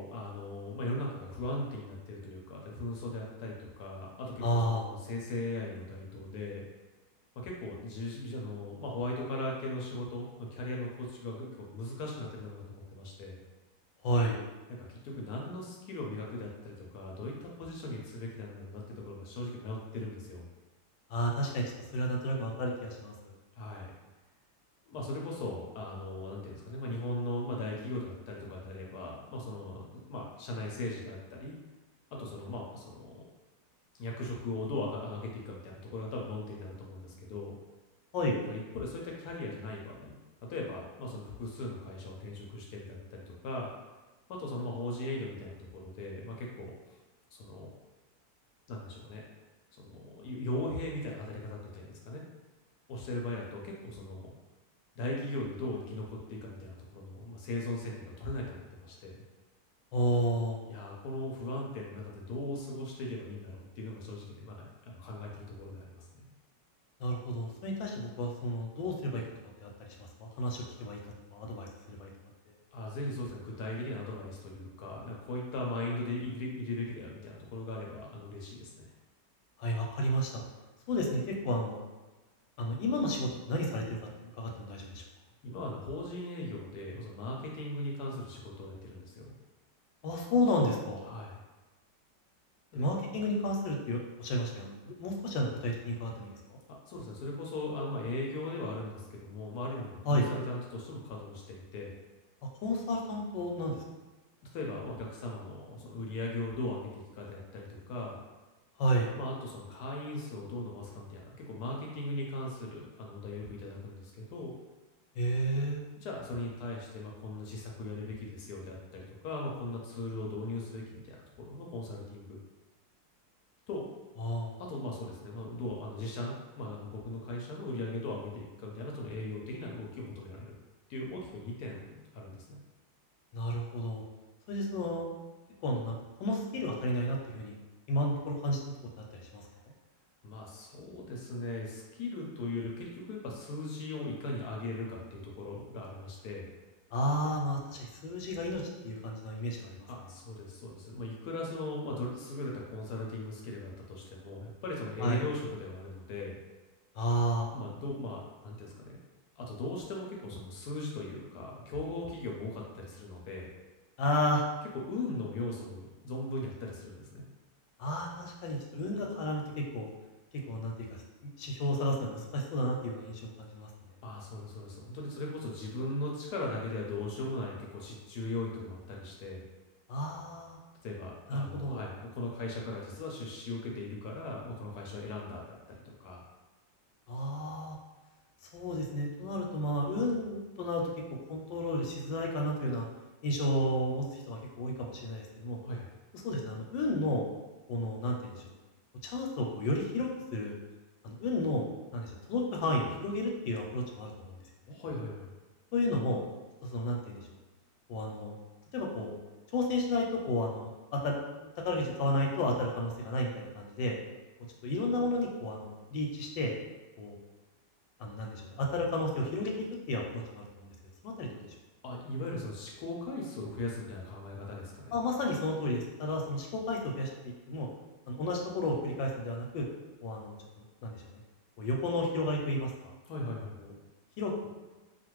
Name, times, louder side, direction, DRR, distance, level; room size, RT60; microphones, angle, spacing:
voice 1, 0.0-6.6 7.4-13.4 14.8-20.5 23.6-23.9 24.8-31.5 32.1-33.2 34.0-37.5 38.4-40.1 40.5-43.7 44.3-47.0 47.3-47.7 48.7-49.2 49.8-52.2 52.9-54.3 55.0-59.2 60.6-66.2 72.7-78.9 85.4-89.3 91.0-91.3 92.7-92.8 96.9-102.0 104.5-108.2 109.2-114.5 115.7-122.4 123.7-123.9 124.6-130.5 130.9-132.6 140.2-146.5 149.9-156.4 157.5-159.0 159.4-163.5 164.9-167.2 174.0-179.4 180.8-186.2 195.6-195.9 204.7-205.3 221.8-225.0 233.1-233.7, left 2 dB, 70° left, -1 dB, 1.0 m, -39 dB
voice 2, 4.4-4.8 14.0-14.4 21.1-23.3 38.1-38.4 59.9-60.6 67.0-69.2 69.6-71.0 71.3-72.1 79.6-80.4 80.9-81.8 82.6-85.0 90.0-91.0 92.7-96.6 100.1-100.3 102.6-103.8 108.8-109.1 115.2-115.8 124.2-124.6 133.3-134.0 134.5-135.1 135.6-137.6 137.9-138.6 139.0-139.7 146.9-149.9 155.0-155.2 157.0-157.5 164.0-164.5 167.8-169.9 170.5-173.7 179.9-180.6 181.3-181.8 187.1-187.8 188.5-190.9 191.3-192.9 193.2-195.6 196.1-197.3 197.7-198.5 199.0-200.5 201.0-204.4 204.7-204.8 205.7-206.2 206.6-207.3 207.9-208.4 208.7-209.2 209.5-211.2 211.6-214.0 214.6-216.6 217.0-217.2 218.0-220.7 221.0-221.4 224.9-227.7 228.1-229.7 230.0-230.3 230.8-231.2 231.6-232.9 233.6-233.7 234.2-234.3, left 1 dB, 85° left, 0 dB, 1.3 m, -32 dB
2.7 x 2.5 x 3.0 m, 1.2 s
omnidirectional pair, 2.0 m